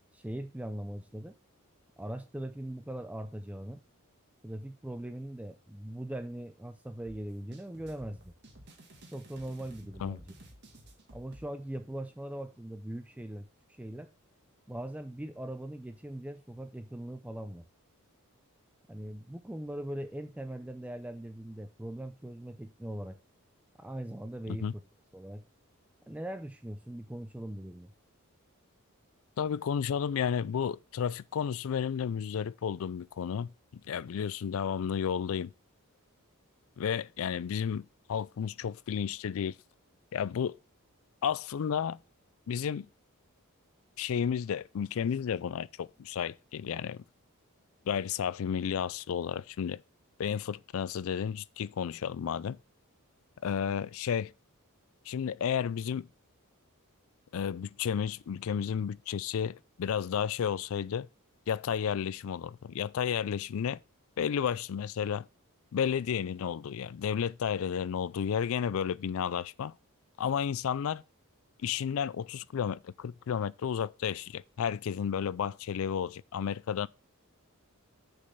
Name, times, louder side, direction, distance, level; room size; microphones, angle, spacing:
voice 1, 0.1-1.4 2.0-3.8 4.4-8.3 9.1-10.3 11.1-13.5 13.8-14.1 14.7-17.6 18.9-23.2 23.8-24.8 25.1-25.4 26.1-27.9, right 1 dB, 5° right, 0.4 m, -40 dB
sound 1, 7.1-11.5, right 1 dB, 50° right, 1.8 m, -53 dB
voice 2, 29.4-35.5 36.8-39.6 40.1-40.6 41.2-42.0 42.5-42.9 44.0-47.0 47.9-49.8 50.2-52.6 53.4-54.3 55.1-56.1 57.3-61.1 61.5-63.8 64.2-65.3 65.7-69.7 70.2-71.0 71.6-76.9, left 7 dB, 65° left, 0.3 m, -32 dB
6.8 x 5.4 x 5.5 m
head